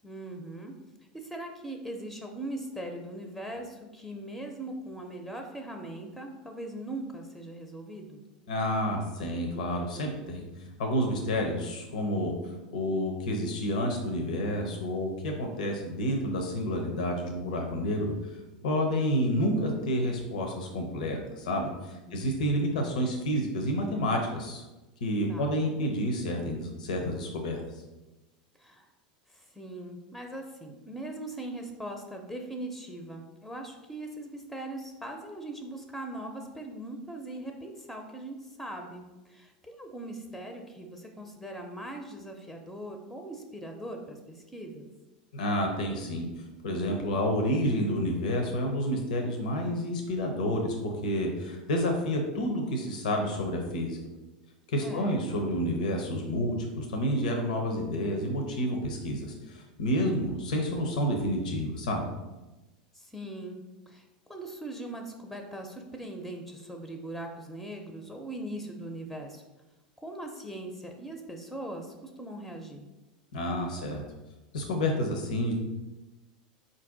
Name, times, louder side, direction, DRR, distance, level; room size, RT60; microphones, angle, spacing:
voice 1, 0.0-0.7 1.1-8.2 22.1-22.3 25.3-25.6 28.6-28.9 29.3-44.9 54.8-55.2 62.9-69.4 70.0-72.9, right 1 dB, ahead, 3 dB, 0.5 m, -40 dB
voice 2, 8.5-10.4 10.8-18.1 18.6-24.6 25.0-27.6 45.3-46.3 46.6-54.0 54.7-62.0 73.3-74.0 74.5-75.5, equal, 80° left, 2 dB, 0.6 m, -29 dB
4.1 x 2.6 x 3.8 m, 1.1 s
hypercardioid pair, 95°, 4 cm